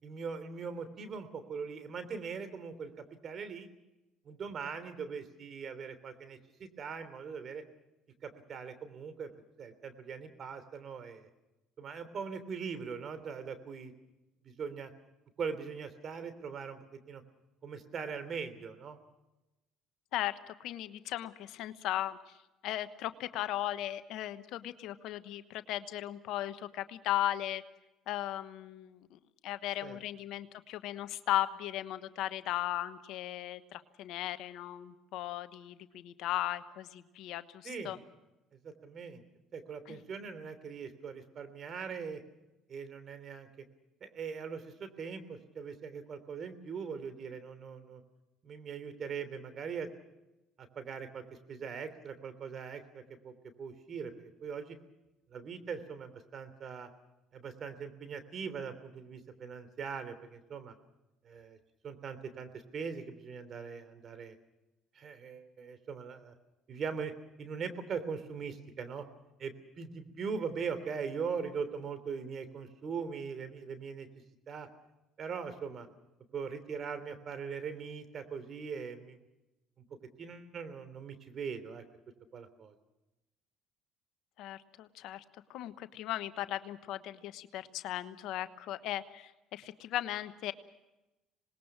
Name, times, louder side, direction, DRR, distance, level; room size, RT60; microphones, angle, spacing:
voice 1, 0.0-3.7 4.2-7.6 8.2-9.3 9.6-11.3 11.8-13.9 14.4-14.9 15.4-16.8 17.1-17.2 17.6-19.0 29.8-30.0 37.6-37.9 38.6-39.2 39.5-42.2 42.7-43.5 44.0-48.0 48.4-49.9 50.6-53.3 53.6-54.8 55.3-56.9 57.3-60.7 61.2-61.6 61.8-64.3 64.9-66.3 66.7-67.1 67.4-69.0 69.4-74.1 74.5-74.7 75.2-75.9 76.3-79.2 80.2-81.8 82.3-82.7, right 6 dB, 50° right, 11 dB, 3.3 m, -41 dB
voice 2, 20.1-22.2 22.6-27.6 28.1-38.0 39.9-40.0 84.4-85.2 85.5-90.5, left 13 dB, 70° left, 12 dB, 1.2 m, -37 dB
26.5 x 20.0 x 6.1 m, 0.99 s
hypercardioid pair, 70°, 0 cm